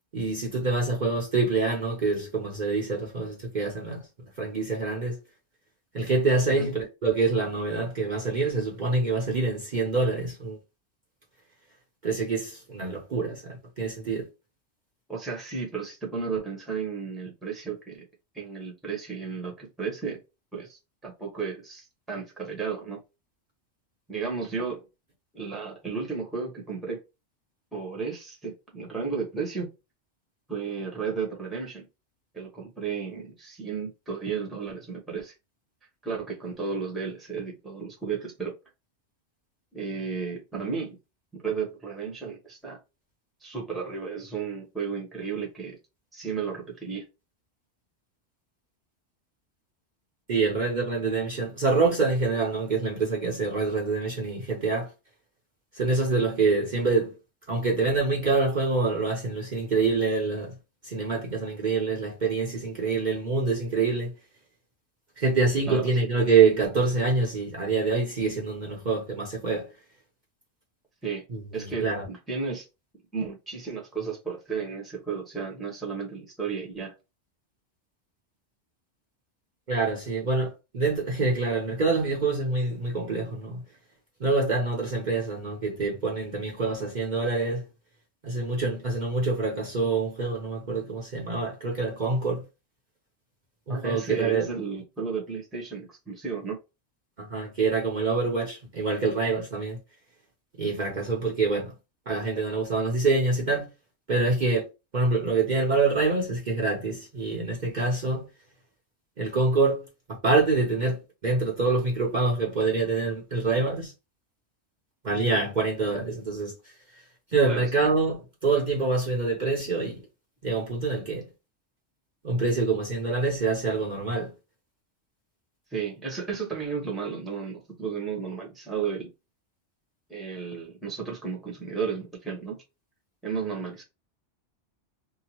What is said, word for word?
Y si tú te vas a juegos triple A, ¿no? Que es como se dice a los juegos estos que hacen las, las franquicias grandes. El G T A seis, por ejemplo, que es la novedad que va a salir, se supone que va a salir en cien dólares. Un precio que es una locura, o sea, no tiene sentido. O sea, sí, pero si te pones a pensar en el precio que, en el precio y en lo que ofrece, pues tampoco es tan descabellado, ¿no? Digamos, yo, la, el último juego que compré por este rango de precio fue Red Dead Redemption, que lo compré en ciento diez dólares, me parece. Claro que con todos los D L Cs y todos los juguetes, pero eh, para mí, Red Dead Redemption está súper arriba. Es un juego increíble que sí me lo repetiría. Sí, el Red Dead Redemption, o sea, Rockstar en general, ¿no? Que es la empresa que hace Red Dead Redemption y G T A. Son esos de los que siempre, aunque te vendan muy caro el juego, lo hacen lucir increíble, las cinemáticas son increíbles, la experiencia es increíble, el mundo es increíble. G T A cinco Ah, tiene creo que catorce años y a día de hoy sigue siendo uno de los juegos que más se juega. sí, es Y que claro, tienes muchísimas cosas por hacer en ese juego. O sea, no es solamente la historia y ya. claro, sí. Bueno, dentro, claro, el mercado de los videojuegos es muy, muy complejo, ¿no? Luego están otras empresas, ¿no? Que te ponen también juegos a cien dólares. Hace mucho, hace no mucho fracasó un juego, no me acuerdo cómo se llamaba, creo que era Concord, un Ah, juego que era ese es de, el juego de PlayStation exclusivo, ¿no? ajá, que era como el Overwatch, igual que el Rivals también. Y fracasó porque, bueno, a la gente no le gustaban los diseños y tal. Pero es que, por ejemplo, lo que tiene el Marvel Rivals es que es gratis. Y en este caso, el Concord, aparte de tener dentro todos los micropagos que podría tener el Rivals, valía cuarenta dólares. Entonces, claro, el Claro, sí. mercado todo el tiempo va subiendo de precio y llega un punto en el que un precio como cien dólares se hace algo normal. Sí, eso, eso también es lo malo, ¿no? Nosotros hemos normalizado el, el, nosotros como consumidores, me refiero, ¿no? Hemos normalizado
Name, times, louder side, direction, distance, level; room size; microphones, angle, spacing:
voice 1, 0.1-4.1 4.4-5.2 5.9-10.6 12.0-14.3 50.3-54.9 55.7-57.1 57.5-60.5 60.8-64.1 65.2-69.7 71.3-72.0 79.7-83.6 84.2-87.6 88.2-92.4 93.7-94.5 97.2-99.8 100.6-101.7 102.1-103.7 104.1-104.6 104.9-108.3 109.2-113.9 115.0-117.0 117.3-120.0 120.4-121.3 122.2-124.3, right 3 dB, 45° right, 0.8 m, -26 dB
voice 2, 15.1-18.0 18.3-20.2 20.5-23.0 24.1-24.8 25.3-27.0 27.7-29.7 30.5-31.9 32.3-35.3 36.0-38.6 39.7-40.9 41.4-42.8 43.4-45.8 46.1-47.0 65.6-65.9 71.0-71.2 71.5-72.7 73.1-76.9 93.7-96.6 117.4-117.7 125.7-129.1 130.1-132.6 133.2-133.8, right 5 dB, ahead, 0.8 m, -33 dB
2.8 x 2.2 x 2.9 m
omnidirectional pair, 1.2 m